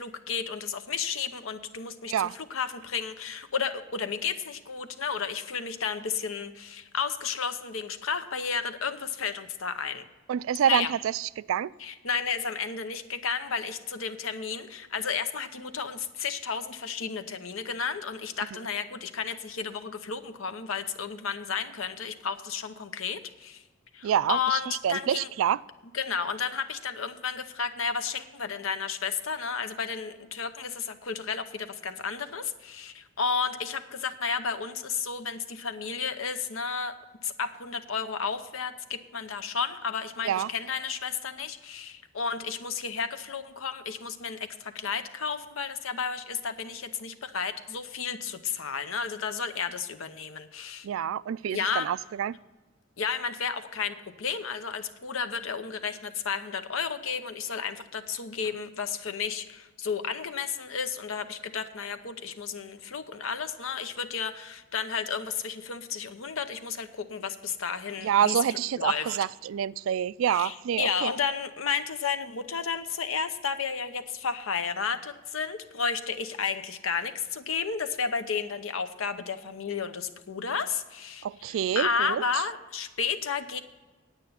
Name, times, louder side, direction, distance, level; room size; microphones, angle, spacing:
voice 1, 0.0-10.1 10.6-10.9 11.8-23.6 23.9-25.3 25.9-37.0 37.2-50.9 51.5-51.9 53.0-68.4 68.8-69.2 70.3-83.6, left 6 dB, 90° left, 0.8 m, -32 dB
voice 2, 10.3-11.7 24.0-24.6 24.8-25.6 40.2-40.5 50.8-52.4 68.0-71.1 81.2-82.2, right 9 dB, 85° right, 0.3 m, -27 dB
9.1 x 9.0 x 5.7 m
head